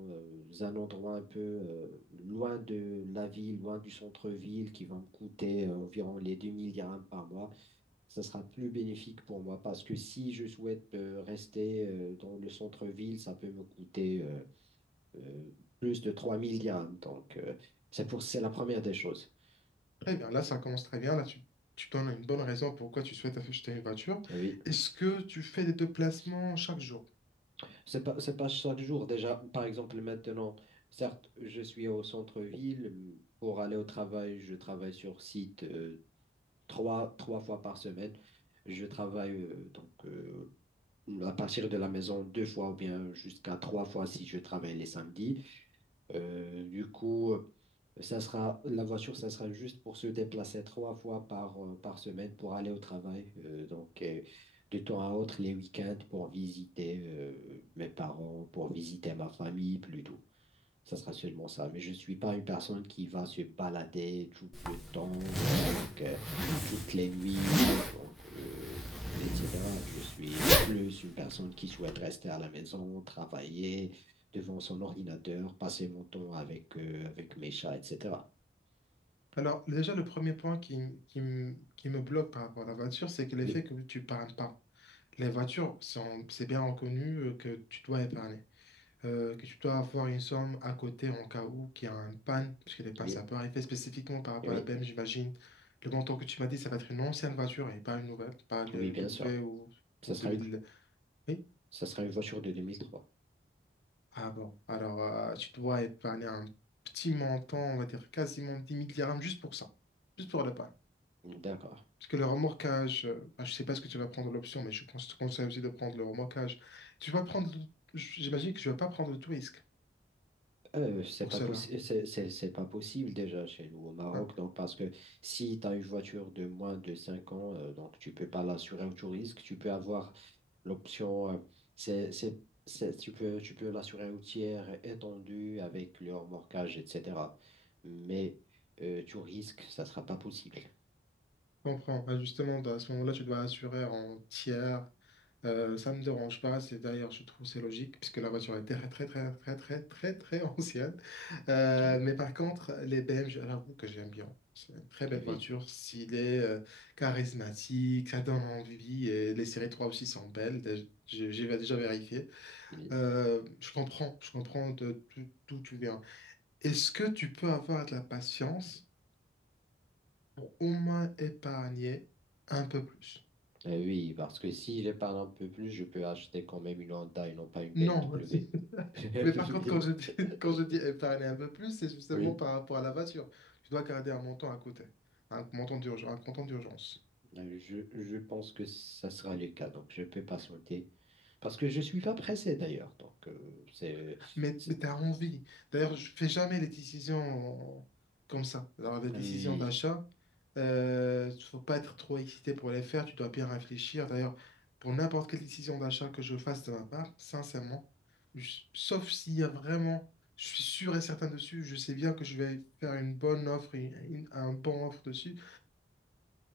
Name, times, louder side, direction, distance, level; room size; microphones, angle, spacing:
voice 1, 0.0-7.7 8.1-14.4 15.1-15.5 15.8-19.3 24.3-24.5 27.6-36.0 36.7-38.3 38.6-40.5 41.1-45.6 46.1-47.4 48.0-60.2 60.9-74.0 74.3-78.2 83.4-83.5 92.9-93.2 94.4-94.6 98.7-99.3 100.0-100.4 101.7-103.0 111.2-111.8 120.7-130.3 130.6-131.4 131.8-132.3 132.7-138.3 138.8-140.7 151.8-152.0 155.1-155.4 162.7-162.9 173.6-178.4 178.9-179.6 182.1-182.3 187.3-190.8 191.2-194.7 199.0-199.7, right 1 dB, 35° right, 1.4 m, -39 dB
voice 2, 20.1-21.3 21.8-27.0 79.4-84.5 84.8-88.4 88.7-95.6 95.8-99.7 100.1-100.6 101.3-101.4 104.1-106.5 106.9-109.7 110.2-110.7 112.1-117.7 117.9-119.5 121.3-121.6 124.1-124.2 141.6-144.8 145.4-166.3 166.6-168.8 170.4-172.0 172.5-173.2 177.7-178.2 178.7-178.8 179.2-184.8 185.3-187.0 194.4-197.8 198.3-200.0 200.5-204.5 204.8-207.8 208.3-210.0 210.4-215.6, left 2 dB, 70° left, 1.5 m, -36 dB
Zipper (clothing), 64.5-71.9, equal, ahead, 1.5 m, -33 dB
6.9 x 6.4 x 5.5 m
head